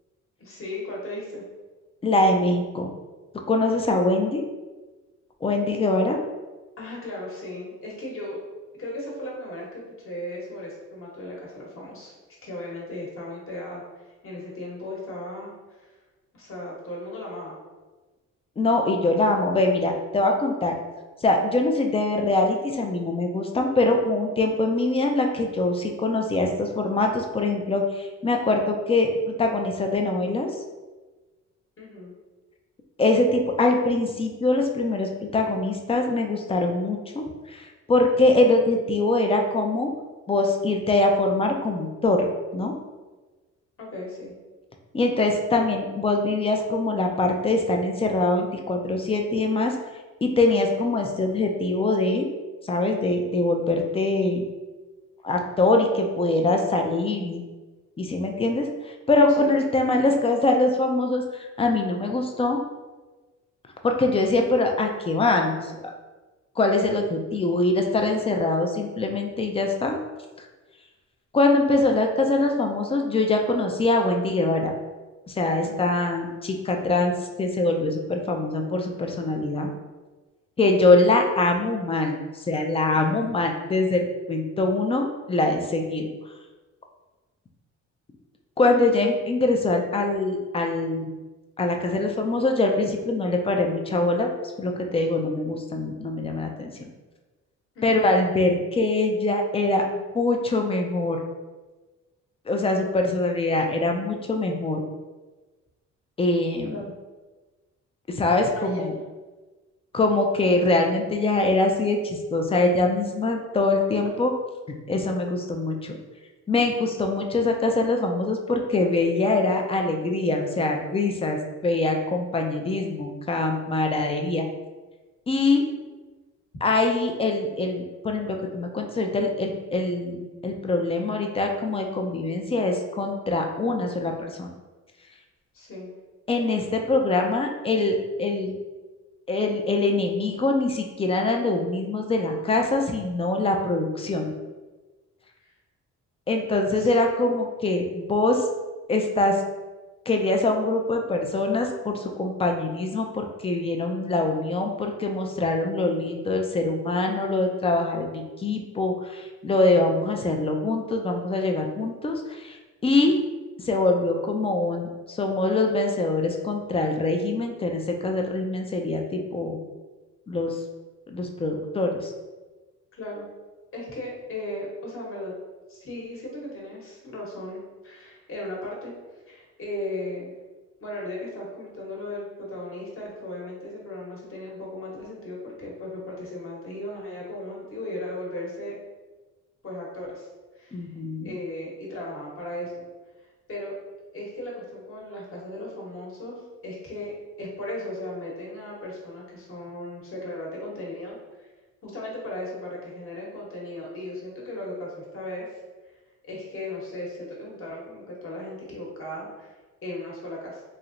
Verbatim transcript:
Sí, ¿cuál te dice? La de México. ¿Tú conoces a Wendy? Wendy Guevara. Ah, claro, sí. Es que yo creo que esa fue la primera vez que escuché sobre ese formato de La Casa de los Famosos. Es que obviamente ella estaba muy pegada. En ese tiempo estaba, o sea, todo el mundo la amaba. No, y yo la amo. Ve, mira, te voy a contar. O sea, yo no soy de ver realities, a mí no me gustan, pero hubo un tiempo en mi vida en la que yo sí conocía estos formatos. Por ejemplo, me acuerdo que protagonistas de novelas, Ujú. ese tipo, al principio los primeros protagonistas me gustaron mucho porque el objetivo era como vos irte a formar como un toro, ¿no? Ok, sí. Y entonces también vos vivías como la parte de estar encerrado veinticuatro siete y demás, y tenías como este objetivo de, ¿sabes? De, de volverte actor y que pudieras salir, y, y ¿sí me entiendes? Pero con Sí, el sí. tema de las casas de los famosos, a mí no me gustó, porque yo decía, pero ¿a qué van? O sea, ¿cuál es el objetivo? ¿Ir a estar encerrado simplemente y ya está? Cuando empezó la Casa de los Famosos, yo ya conocía a Wendy Guevara, o sea, esta chica trans que se volvió súper famosa por su personalidad, que yo la amo mal, o sea, la amo mal. Desde el momento uno la he seguido. Cuando ella ingresó al, al, al- a la Casa de los Famosos, yo al principio no le paré mucha bola, pues por lo que te digo, no me gustan, no me llama la atención. Pero Ujú. al ver que ella era mucho mejor, o sea, su personalidad era mucho mejor, eh, Claro. ¿sabes? Ayer. Como, como que realmente ella era así de chistosa ella misma todo el tiempo, eso me gustó mucho. Me gustó mucho esa Casa de los Famosos porque veía era alegría, o sea, risas, veía compañerismo, camaradería. Y ahí el, el, por ejemplo, que tú me cuentas ahorita, el, el, el, el problema ahorita como de convivencia es contra una sola persona. Sí. En este programa, el, el, el, el enemigo ni siquiera eran los mismos de la casa, sino la producción. Entonces era como que vos estás, querías a un grupo de personas por su compañerismo, porque vieron la unión, porque mostraron lo lindo del ser humano, lo de trabajar en equipo, lo de vamos a hacerlo juntos, vamos a llegar juntos, y se volvió como un, somos los vencedores contra el régimen, que en este caso el régimen sería tipo los, los productores. Claro. Es que, eh, o sea, en verdad, sí siento que tienes razón en una parte. Eh, bueno, ahorita que estabas comentando lo del protagonista, es que obviamente ese programa sí tenía un poco más de sentido porque pues los participantes iban allá con un objetivo y era de volverse pues actores Ujú. eh, y trabajaban para eso. Pero es que la cuestión con las casas de los famosos es que es por eso, o sea, meten a personas que son, o sea, creadores de contenido, justamente para eso, para que generen contenido. Y yo siento que lo que pasó esta vez es que, no sé, siento que juntaron como que toda la gente equivocada en una sola casa.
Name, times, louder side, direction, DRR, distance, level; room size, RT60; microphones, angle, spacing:
voice 1, 0.4-1.4 6.8-8.4 8.8-12.1 12.4-15.5 15.8-15.9 16.3-17.6 31.8-32.1 43.8-44.3 59.4-59.5 75.6-75.9 82.9-83.2 97.7-98.0 106.7-106.8 108.6-109.0 114.0-114.2 135.5-135.9 145.4-145.5 146.8-147.3 172.9-173.3 173.7-175.3 175.7-178.9 179.3-180.3 180.8-188.7 189.6-190.3 190.5-190.9 191.2-192.9 193.5-193.7 194.1-197.1 197.4-201.5 201.8-205.6 206.2-209.5 209.8-210.6, left 1 dB, 45° left, -3 dB, 1.1 m, -36 dB
voice 2, 2.0-2.9 3.5-4.4 5.4-6.2 18.6-20.8 21.2-30.5 33.0-39.9 40.3-42.3 42.5-42.7 44.9-49.7 50.2-52.3 52.6-54.4 55.2-57.4 58.0-62.6 63.8-65.9 66.6-70.0 70.4-70.5 71.3-74.7 75.3-79.7 80.6-86.1 88.6-91.1 91.6-94.3 94.6-96.7 97.8-101.2 102.5-104.8 106.2-106.8 108.1-108.9 109.9-114.3 114.9-116.0 116.5-124.5 125.3-125.6 126.6-134.5 136.3-138.5 139.3-144.3 146.3-148.4 148.9-149.4 150.1-163.1 163.6-169.6 170.3-170.6 171.1-172.1 190.7-191.4, left 2 dB, 20° left, 3 dB, 0.4 m, -23 dB
3.1 x 2.7 x 2.5 m, 1.2 s
cardioid pair, 90°, 30 cm